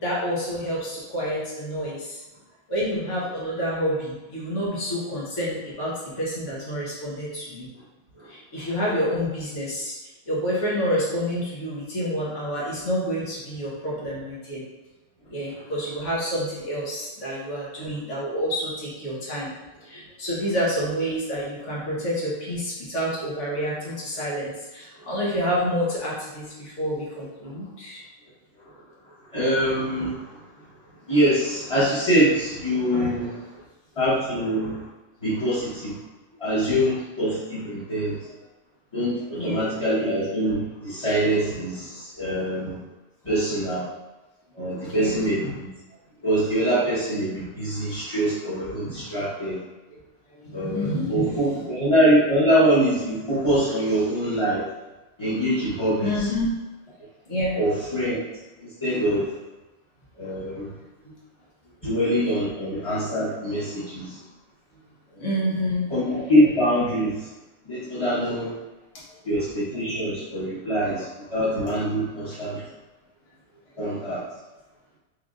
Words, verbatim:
That also helps to quiet the noise. When you have another hobby, you will not be so concerned about the person that's not responded to you. If you have your own business, your boyfriend not responding to you within one hour is not going to be your problem within. Yeah, because you will have something else that you are doing that will also take your time. So these are some ways that you can protect your peace without overreacting to silence. I don't know if you have more to add to this before we conclude. Um, yes, as you said, you have to be positive. Assume positive intent. Don't Yeah, automatically assume the silence is um, personal or the yeah, person may be because the other person may be busy, stressed, or even distracted. Um, but fo- another another one is you focus on your own life, engage in hobbies yeah, or friends instead of um, dwelling on unanswered messages. Um, Communicate boundaries. Let others know your expectations for replies without demanding constant contact.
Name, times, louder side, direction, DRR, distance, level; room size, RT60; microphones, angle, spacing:
voice 1, 0.0-2.2 2.7-7.7 8.3-10.0 10.3-14.6 15.3-19.5 19.8-28.0 32.9-33.1 39.2-39.6 44.8-45.2 48.8-49.0 50.3-51.6 56.0-56.5 57.3-57.6 65.2-65.9 67.9-68.0, equal, 75° left, -6 dB, 1.5 m, -28 dB
voice 2, 29.3-30.6 31.1-33.6 34.0-34.9 35.2-36.0 36.4-38.2 38.9-42.8 43.2-43.8 44.5-45.7 46.2-49.6 50.5-54.6 55.2-56.3 57.5-58.2 58.6-59.3 60.1-60.7 61.8-64.2 65.1-65.3 65.9-67.3 67.6-68.5 69.2-72.6 73.8-74.2, equal, 25° left, -13 dB, 1.1 m, -24 dB
3.7 x 3.6 x 2.5 m, 1.1 s
omnidirectional pair, 1.3 m